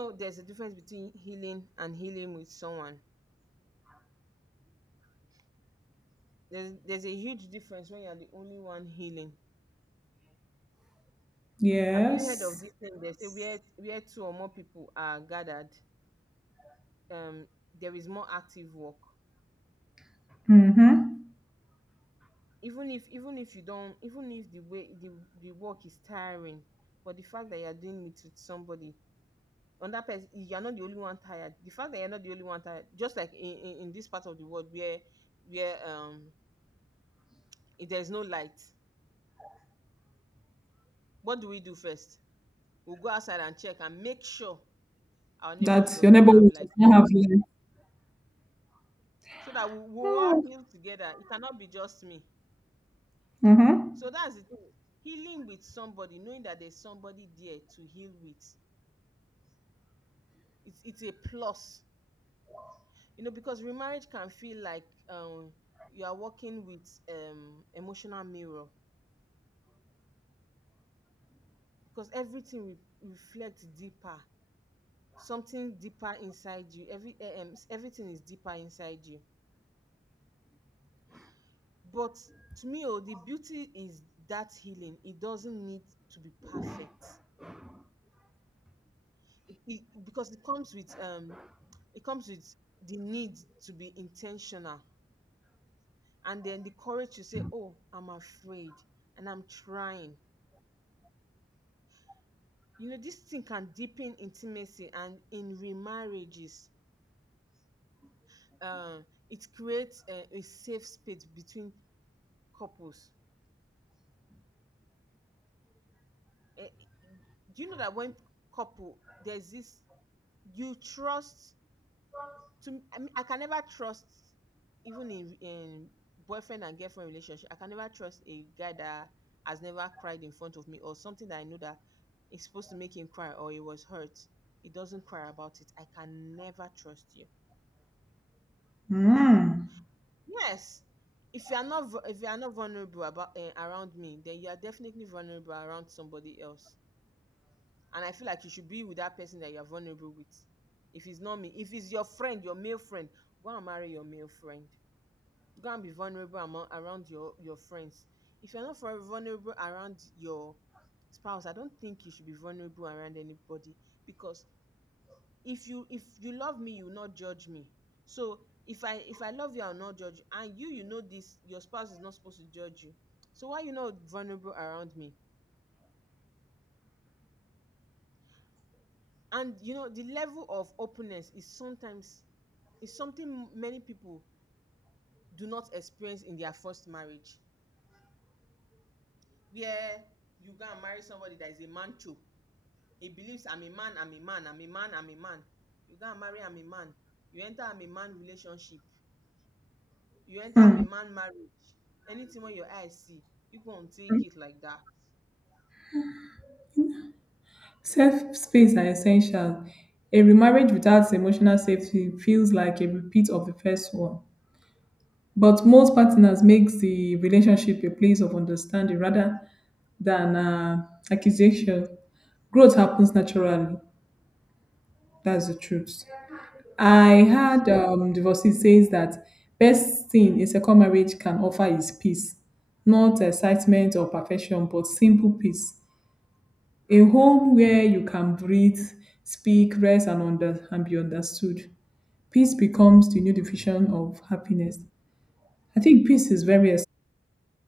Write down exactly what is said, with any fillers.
So there's a difference between healing and healing with someone. There's there's a huge difference when you're the only one healing. Have you heard of Yes. this thing? They say where where two or more people are gathered, um, there is more active work. Mm-hmm. Even if even if you don't, even if the way the the work is tiring, but the fact that you're doing it with somebody, on that person, you're not the only one tired. The fact that you're not the only one tired, just like in, in, in this part of the world where where um if there's no light, what do we do first? We'll go outside and check and make sure our neighbors That your does not have neighborhood does light, not have light. so that we will all heal together. It cannot be just me. Mm-hmm. So that's the thing. Healing with somebody, knowing that there's somebody there to heal with, it's it's a plus. You know, because remarriage can feel like um you are working with um emotional mirror, because everything re- reflects deeper, something deeper inside you. Every eh, um, everything is deeper inside you. But to me, oh, the beauty is that healing. It doesn't need to be perfect. It, it, because it comes with um, it comes with the need to be intentional, and then the courage to say, "Oh, I'm afraid, and I'm trying." You know, this thing can deepen intimacy, and in remarriages, uh, it creates a, a safe space between couples. Eh, do you know that when couple there's this, you trust, to I mean I can never trust, even in in boyfriend and girlfriend relationship, I can never trust a guy that has never cried in front of me, or something that I know that is supposed to make him cry or he was hurt, he doesn't cry about it. I can never trust you. Mm. Yes. If you are not vu- if you are not vulnerable about uh, around me, then you are definitely vulnerable around somebody else. And I feel like you should be with that person that you're vulnerable with. If it's not me, if it's your friend, your male friend, go and marry your male friend. Go and be vulnerable among, around your your friends. If you're not for vulnerable around your spouse, I don't think you should be vulnerable around anybody, because if you if you love me, you will not judge me. So if i if I love you, I'll not judge you, and you you know this, your spouse is not supposed to judge you. So why you not vulnerable around me? And you know, the level of openness is sometimes is something many people do not experience in their first marriage, where you go and marry somebody that is a mancho. He believes, I'm a man, I'm a man, I'm a man, I'm a man. You go and marry, I'm a man. You enter, I'm a man relationship. You enter, I'm a Mm. man marriage. Anything when your eyes see, you go and take it like that. Safe space are essential. A remarriage without emotional safety feels like a repeat of the first one. But most partners makes the relationship a place of understanding rather than uh, accusation. Growth happens naturally. That's the truth. I had um, divorcee says that best thing a second marriage can offer is peace, not excitement or perfection, but simple peace. A home where you can breathe, speak, rest, and, under, and be understood. Peace becomes the new definition of happiness. I think peace is very essential.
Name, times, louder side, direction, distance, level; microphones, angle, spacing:
voice 1, 0.0-3.0 6.5-9.4 11.9-15.8 17.1-17.5 17.7-19.1 22.6-26.6 27.1-29.0 29.8-36.3 37.8-38.7 41.2-42.2 42.9-44.6 45.4-46.7 49.4-52.2 54.0-54.7 55.0-58.5 60.7-61.8 63.0-65.5 65.9-68.7 72.0-74.2 75.2-79.2 81.1-81.3 81.8-82.3 82.6-87.2 89.5-91.5 91.9-92.5 92.8-94.8 96.2-98.8 99.2-100.2 101.9-102.0 102.8-106.7 108.3-111.8 112.5-113.1 116.6-116.7 117.0-117.2 117.6-118.2 118.5-119.8 120.4-121.5 122.6-124.0 124.8-125.9 126.3-129.1 129.5-131.8 132.3-134.3 134.6-137.3 140.3-140.8 141.3-146.7 147.9-150.4 150.9-154.7 155.6-158.0 158.4-160.6 161.2-163.7 164.2-164.4 165.4-167.7 168.1-172.9 173.4-175.1 179.3-182.2 182.8-184.2 185.3-187.4 189.5-190.1 190.4-192.2 193.0-195.4 195.9-196.9 197.3-198.8 200.3-201.5 202.1-203.2 203.5-204.8 245.4-245.5, right 2 dB, 20° right, 2.2 m, -41 dB
voice 2, 11.6-12.3 20.5-21.2 45.6-46.5 46.8-47.4 49.3-49.5 50.0-50.4 53.4-54.0 86.5-86.8 87.4-87.5 122.1-122.3 138.9-139.7 200.6-200.9 204.1-204.2 205.9-206.3 206.8-207.1 207.6-209.8 210.1-214.2 215.4-219.4 220.0-222.0 222.5-223.8 225.2-226.5 226.8-229.2 229.6-232.3 232.9-235.7 236.9-238.9 239.3-241.7 242.3-244.8 245.8-246.9, equal, 5° right, 0.5 m, -19 dB
head